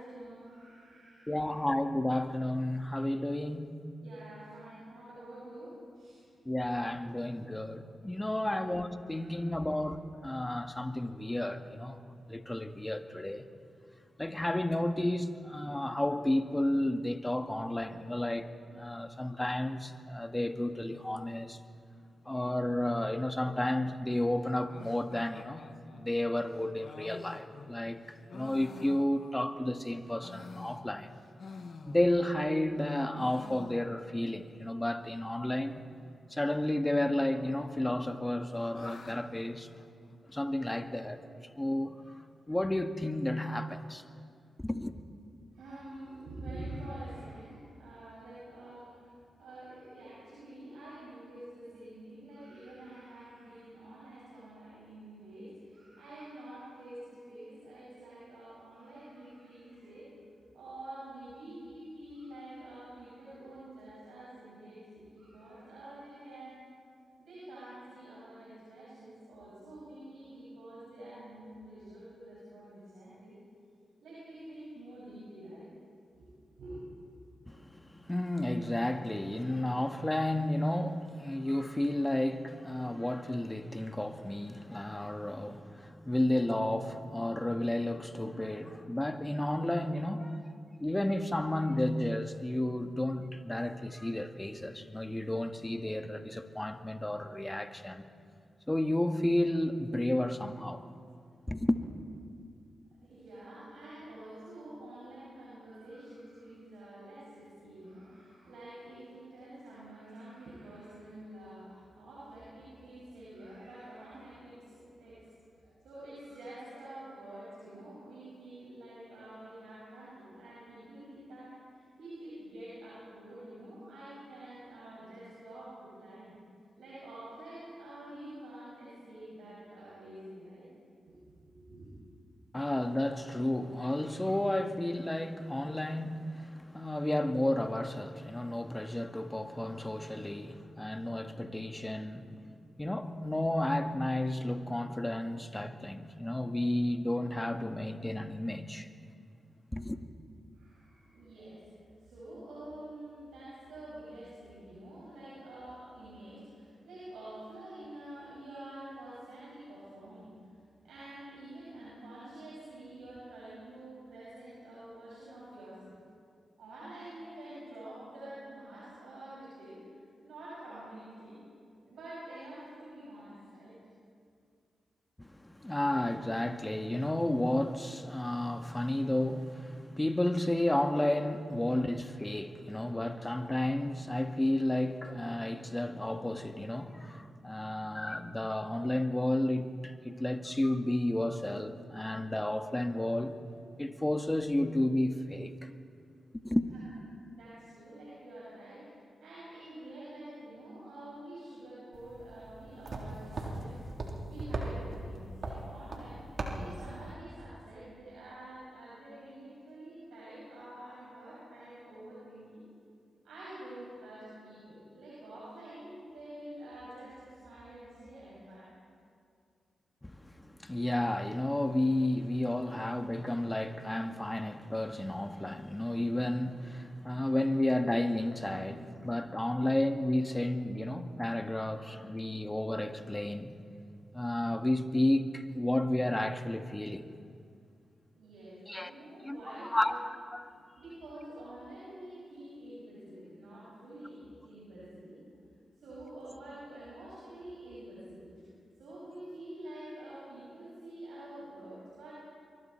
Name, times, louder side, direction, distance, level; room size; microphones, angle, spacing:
voice 1, 0.0-1.6 4.0-6.2 8.3-8.6 9.2-9.4 45.5-60.1 60.5-66.6 67.2-73.3 74.0-75.7 76.1-76.3 76.6-76.8 103.0-115.3 115.6-126.3 126.8-130.7 131.1-131.9 150.5-151.6 152.0-160.5 160.8-165.9 166.6-169.8 170.2-171.4 171.9-173.8 187.5-187.8 196.7-196.9 197.3-203.8 204.3-206.2 206.5-212.6 213.2-218.7 238.1-240.0 240.7-245.2 245.8-248.5 248.8-252.1, right 1 dB, 80° right, 6.6 m, -48 dB
voice 2, 1.3-3.8 6.4-12.0 12.3-13.4 14.2-18.5 18.7-21.6 22.2-25.7 25.9-31.2 31.8-35.8 36.3-39.7 40.2-41.2 41.6-42.2 42.5-44.0 44.6-45.0 77.5-90.4 90.8-98.1 98.7-100.8 101.5-101.8 132.5-142.5 142.8-148.9 149.7-150.0 175.2-193.4 193.8-195.7 196.4-196.7 220.0-233.6 234.1-237.1 238.7-238.9 239.2-240.5, left 1 dB, 15° left, 1.7 m, -32 dB
sound 1, 24.7-29.7 30.0-32.4 32.7-34.3 34.5-34.6 34.8-34.9 35.6-36.0 37.0-37.6 38.0-40.4, left 4 dB, 60° left, 1.2 m, -50 dB
sound 2, 201.9-207.1, right 2 dB, 60° right, 3.6 m, -39 dB
25.5 x 24.0 x 4.5 m
supercardioid pair, 40°, 0 cm